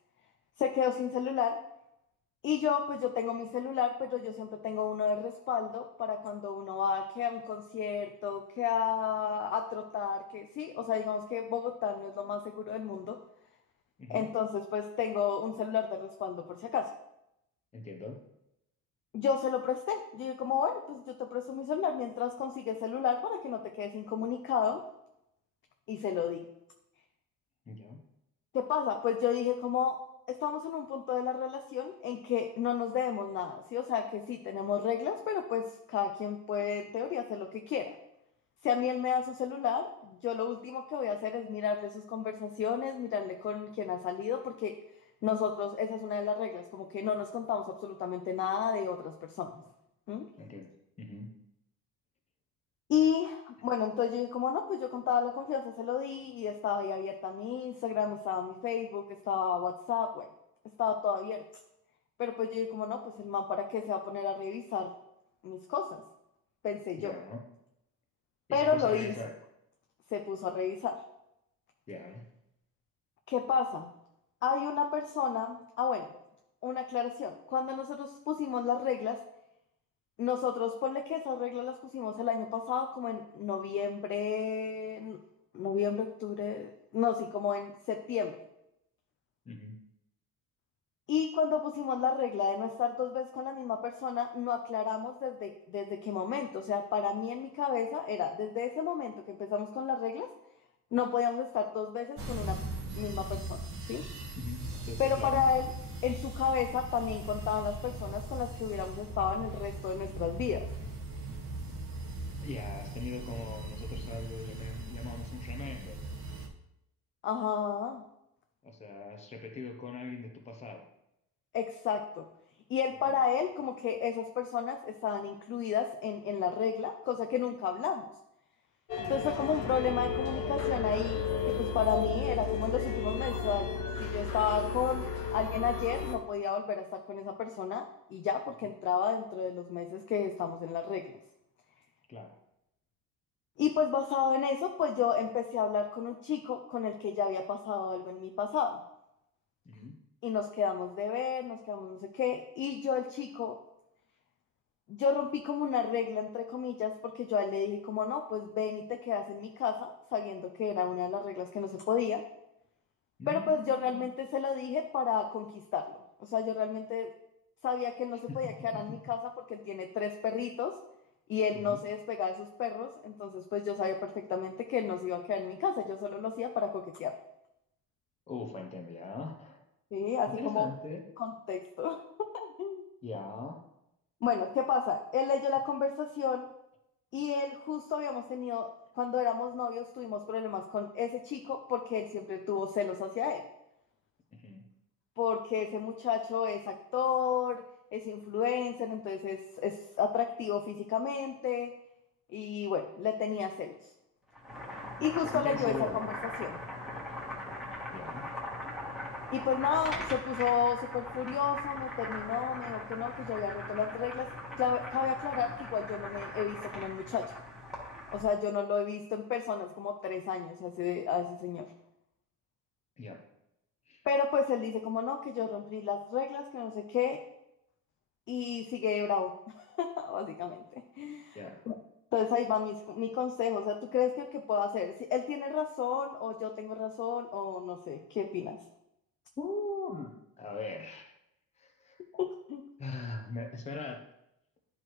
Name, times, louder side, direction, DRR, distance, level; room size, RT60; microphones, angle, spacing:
voice 1, 0.6-1.6 2.4-13.2 14.1-16.9 19.1-24.8 25.9-26.5 28.5-30.0 30.3-35.6 35.9-38.0 38.6-44.7 45.2-49.5 50.1-50.3 52.9-60.3 60.8-61.4 62.2-64.9 65.4-66.0 66.6-67.1 68.5-69.1 70.1-71.0 73.3-73.9 74.4-76.1 76.6-79.2 80.2-85.2 85.5-88.4 91.1-100.3 100.9-102.6 102.9-103.6 103.9-104.0 105.0-105.7 106.0-110.7 117.2-118.0 121.5-122.3 122.7-128.1 129.1-133.7 134.0-135.0 135.3-141.0 143.6-148.8 150.2-153.5 154.9-162.2 163.3-167.1 167.6-170.7 171.3-177.1 179.9-180.7 181.2-182.0 182.3-182.8 184.2-186.5 187.1-188.7 189.0-193.4 195.2-197.6 197.9-201.7 202.3-203.9 205.0-206.1 206.4-206.6 209.3-214.3 214.6-217.3 218.1-221.7 224.1-227.2 228.3-231.4 231.7-231.8 232.1-238.6 242.1-242.7, left 8 dB, 35° left, 7 dB, 0.4 m, -32 dB
voice 2, 17.7-18.2 27.7-28.0 49.5-49.6 50.4-50.7 51.0-51.3 67.0-67.4 68.5-69.3 71.9-72.2 89.5-89.7 104.3-105.4 112.4-116.0 118.6-120.9 123.1-123.2 142.1-142.3 149.6-149.9 163.2-164.1 168.3-168.4 171.6-171.8 178.3-179.6 180.3-181.0 183.0-183.6 194.3-194.7 205.0-206.0 207.9-208.3 223.0-223.2 223.9-224.1 231.3-231.6 239.4-241.1 241.6-242.0 242.8-244.1, left 3 dB, 20° left, 5 dB, 0.7 m, -41 dB
sound 1, 102.2-116.5, right 2 dB, 40° right, 1.1 m, -39 dB
sound 2, 128.9-136.2, left 6 dB, 80° left, 1.2 m, -33 dB
Boiling, 204.3-218.4, left 1 dB, ahead, 1.3 m, -41 dB
10.5 x 4.8 x 3.1 m, 0.82 s
cardioid pair, 175°, 33 cm